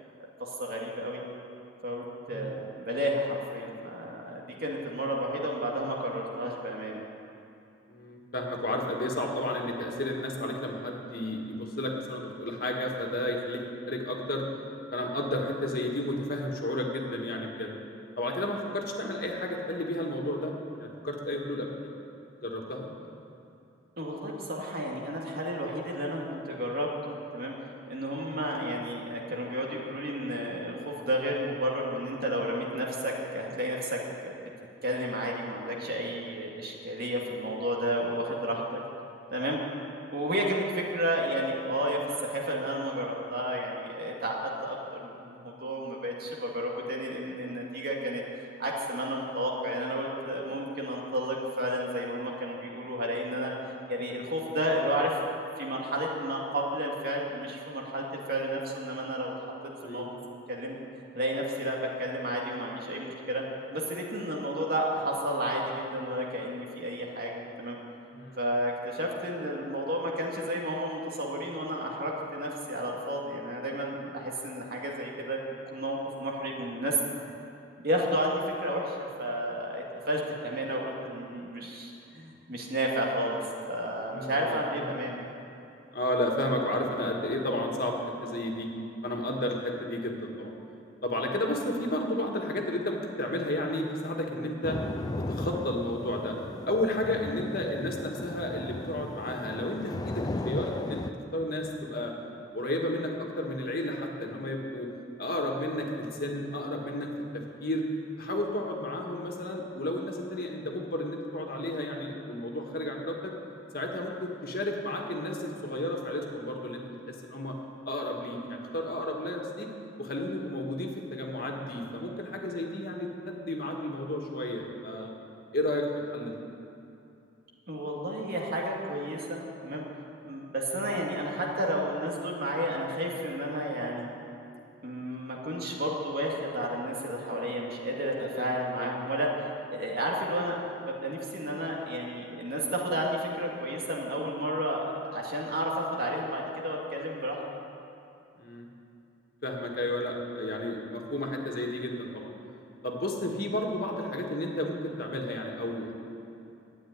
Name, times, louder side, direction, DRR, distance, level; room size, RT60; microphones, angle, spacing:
voice 1, 0.4-1.2 1.8-7.0 24.0-27.5 27.9-34.3 34.8-38.8 39.3-39.6 40.1-48.2 48.6-53.5 53.9-55.2 55.6-59.3 59.8-60.1 60.5-60.8 61.1-63.4 63.7-67.8 68.4-77.0 77.8-83.4 83.7-85.2 127.7-129.8 130.2-134.1 134.8-139.3 139.7-140.6 141.0-147.4, equal, 55° right, -1 dB, 2.2 m, -32 dB
voice 2, 2.3-2.6 7.9-14.4 14.9-17.7 18.2-20.5 20.8-22.0 22.4-22.9 59.8-60.1 68.1-68.4 84.1-84.8 85.9-88.7 89.0-90.5 91.0-94.8 95.3-96.4 96.6-101.0 101.3-102.1 102.5-104.9 105.2-107.1 107.3-107.8 108.2-113.3 113.7-117.6 117.9-119.7 120.0-125.1 125.5-125.9 126.1-126.4 138.2-138.5 138.8-139.0 148.4-148.7 149.4-152.3 152.8-155.9, left 1 dB, 55° left, 1 dB, 1.8 m, -32 dB
sound 1, 94.6-101.1, left 2 dB, 20° left, 0.4 m, -36 dB
13.0 x 8.9 x 9.5 m, 2.6 s
head